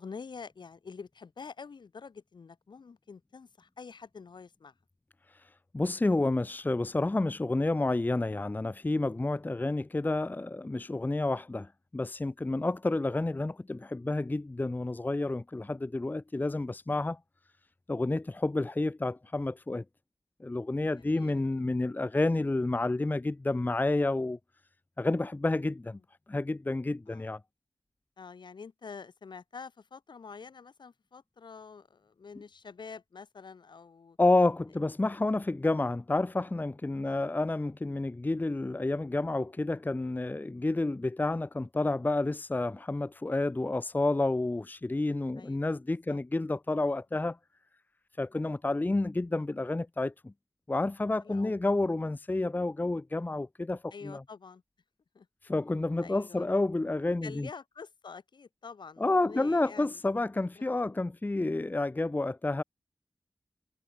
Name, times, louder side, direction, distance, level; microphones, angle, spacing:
voice 1, 0.0-4.7 12.5-12.7 20.9-21.4 25.9-26.0 27.1-27.3 28.2-34.2 37.1-37.2 40.4-40.7 45.3-45.6 46.1-46.2 48.3-48.5 51.2-51.5 53.9-54.6 55.1-55.3 56.0-56.5 57.2-60.0 60.5-60.6, left 5 dB, 90° left, 6.2 m, -47 dB
voice 2, 5.7-17.2 17.9-19.8 20.4-24.4 25.0-26.0 26.3-27.4 34.2-47.4 48.2-50.3 50.7-54.2 55.4-57.5 59.0-62.6, left 2 dB, 25° left, 0.6 m, -30 dB
wide cardioid pair, 65°, 8 cm